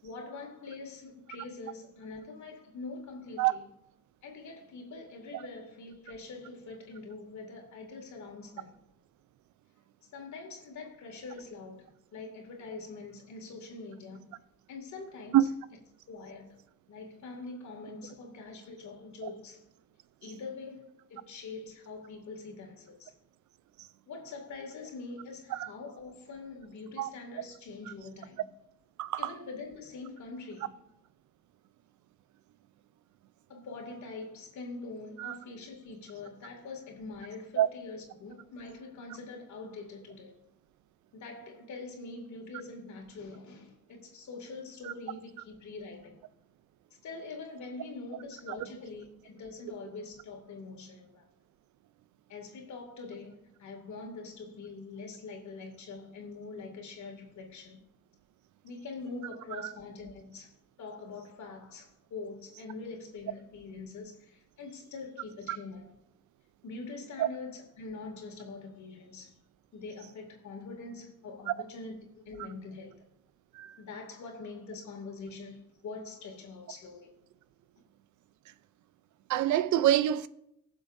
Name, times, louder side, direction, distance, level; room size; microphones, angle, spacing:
voice 1, 0.0-3.6 4.2-8.7 10.1-14.3 14.7-15.4 16.1-16.6 16.9-19.6 20.2-23.1 24.1-28.4 29.2-30.8 33.5-40.4 41.1-46.2 47.0-51.2 52.3-57.8 58.6-60.5 60.8-65.9 66.6-69.3 69.7-73.0 73.8-77.1, left 3 dB, 70° left, 2.7 m, -44 dB
voice 2, 29.0-29.3 35.2-35.4 37.6-37.7 59.6-59.7 65.5-65.6 67.2-67.3 71.5-71.6 73.5-73.8 79.3-80.3, right 12 dB, 75° right, 0.7 m, -26 dB
21.5 x 7.5 x 2.7 m
cardioid pair, 90°, 30 cm